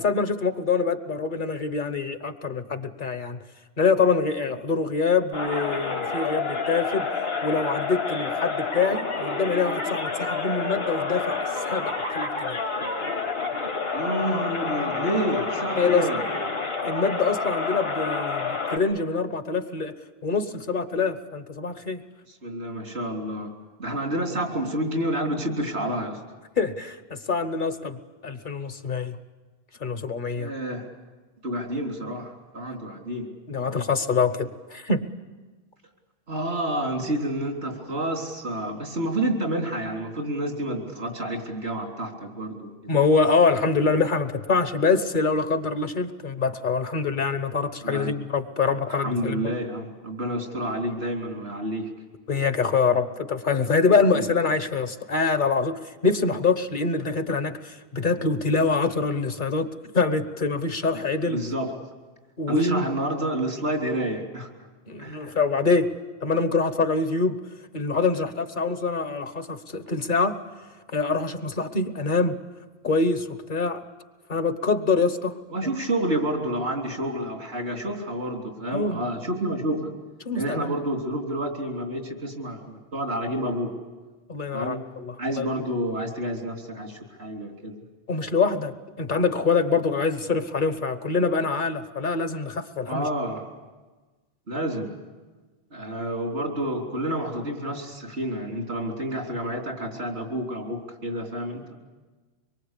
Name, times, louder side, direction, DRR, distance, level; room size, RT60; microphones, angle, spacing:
voice 1, 0.0-3.4 3.8-7.1 7.4-12.6 15.8-16.0 16.8-19.9 20.2-22.0 26.6-28.0 28.2-29.2 29.8-30.5 33.5-35.1 42.9-49.5 52.3-61.4 62.4-62.9 64.9-65.9 66.2-67.4 67.7-70.4 70.9-72.4 72.8-73.8 74.3-75.3 75.6-75.7 78.7-79.0 80.2-80.7 84.3-85.5 88.1-93.1, left 4 dB, 50° left, 10 dB, 1.2 m, -25 dB
sound 1, 5.3-18.8, left 4 dB, 70° left, 2.3 m, -29 dB
voice 2, 13.9-16.2 22.4-23.5 23.8-26.2 30.4-30.9 31.4-33.3 36.3-42.9 47.8-48.2 48.9-51.9 54.1-54.3 61.3-61.7 62.5-64.5 65.0-65.4 75.5-79.9 80.3-83.7 84.5-84.8 85.2-87.7 92.9-93.5 94.5-94.9 95.7-101.8, right 1 dB, 90° right, 2 dB, 3.8 m, -29 dB
25.0 x 23.0 x 8.3 m, 1.3 s
omnidirectional pair, 1.1 m